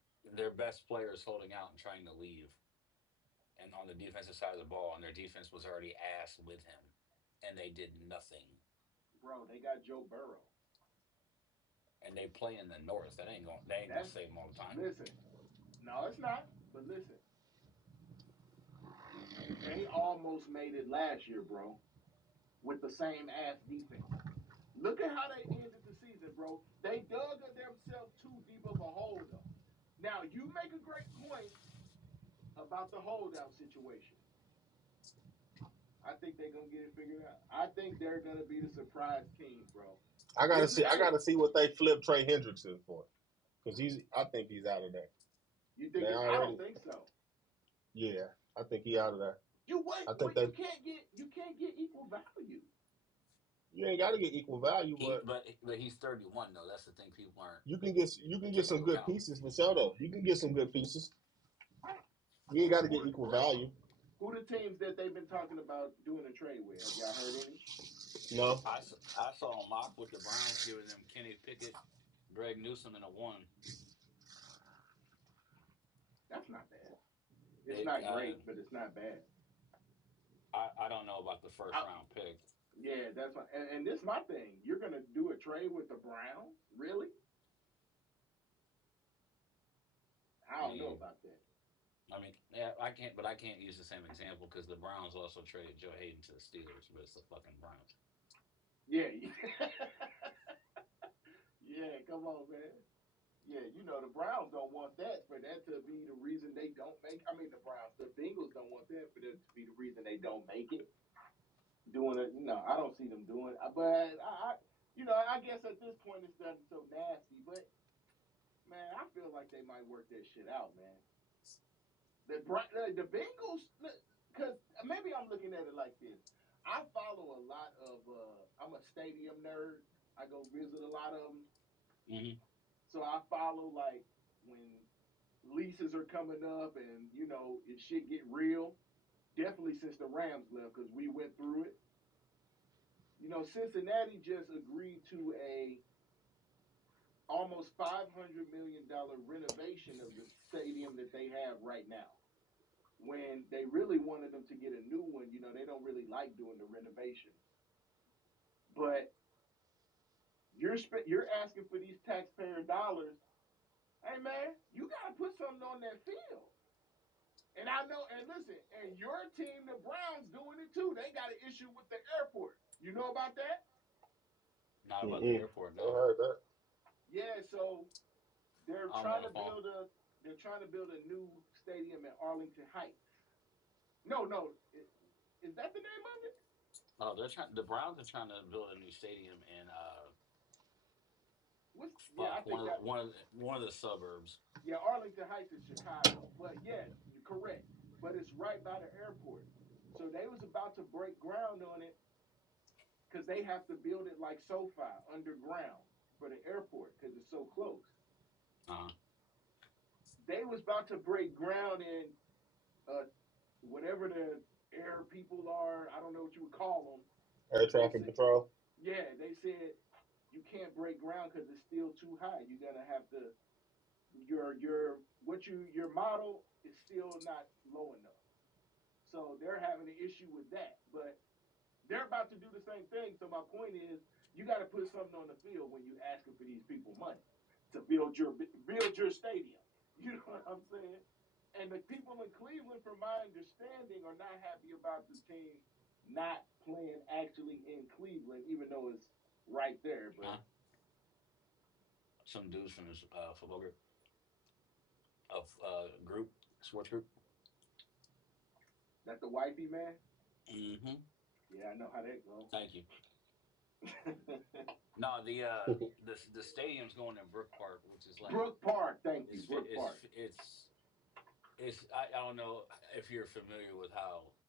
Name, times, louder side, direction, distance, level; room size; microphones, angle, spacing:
voice 1, 0.2-2.5 3.6-6.9 7.4-8.6 12.0-14.8 31.2-31.9 35.0-35.1 55.0-57.6 58.5-59.1 68.6-71.7 72.3-73.5 77.7-78.4 80.5-82.4 90.6-91.0 92.1-97.8 121.4-121.6 132.1-132.4 150.2-150.5 174.8-175.9 178.9-179.5 187.0-190.1 192.0-194.4 208.7-208.9 210.1-210.2 226.8-226.9 250.2-250.4 252.3-253.7 255.3-256.3 256.6-257.0 260.5-261.0 262.5-262.8 265.0-268.4 269.3-270.7 271.6-274.3, left 6 dB, 80° left, 0.5 m, -46 dB
voice 2, 9.2-10.4 13.9-14.0 14.7-15.1 15.8-16.4 16.7-17.2 19.6-21.7 22.6-24.0 24.7-29.4 30.0-31.5 32.6-34.1 36.0-39.9 40.5-41.1 45.8-47.0 49.7-52.6 62.9-63.1 64.2-67.6 76.3-76.9 77.7-79.2 81.7-81.9 82.8-87.2 90.4-91.4 96.7-96.8 98.9-100.6 101.2-102.8 103.4-110.8 111.2-111.3 111.9-114.6 115.0-117.6 118.7-121.0 122.3-124.0 124.3-126.2 126.6-129.8 130.2-131.4 132.9-134.0 134.4-134.8 135.4-138.7 139.3-141.7 143.2-145.8 147.3-150.2 150.5-152.1 153.0-157.3 158.8-159.1 160.5-163.1 164.0-166.5 167.5-172.5 172.8-173.6 177.1-177.8 178.7-179.8 180.2-181.4 181.7-182.9 184.0-184.8 185.4-186.3 191.7-192.8 194.6-196.0 196.4-197.6 198.0-199.4 200.0-201.9 203.1-205.8 206.2-207.8 210.2-212.1 212.9-213.0 213.6-214.4 214.7-217.0 217.6-218.1 218.8-220.0 220.3-223.3 224.1-226.4 226.7-228.1 229.1-231.1 231.8-234.0 234.3-237.2 237.7-239.6 240.0-241.0 241.5-245.6 246.0-246.4 246.7-249.0 249.5-250.3 259.0-260.0 261.5-262.5 263.8-264.6 266.4-266.6 268.2-270.0, right 3 dB, 85° right, 1.1 m, -43 dB
voice 3, 18.8-19.8 24.1-24.4 28.7-28.8 40.3-43.0 43.7-45.1 46.0-46.6 47.9-49.3 50.2-50.5 53.7-55.2 57.7-61.1 61.8-62.0 62.5-63.7 66.8-68.7 70.2-70.7 73.7-73.8 74.3-74.6 175.0-175.4 175.8-176.4 195.7-196.3 199.8-199.9 217.5-218.4 265.7-265.8, right 4 dB, 30° right, 0.5 m, -34 dB
3.1 x 2.1 x 2.4 m
figure-of-eight pair, 45°, 13 cm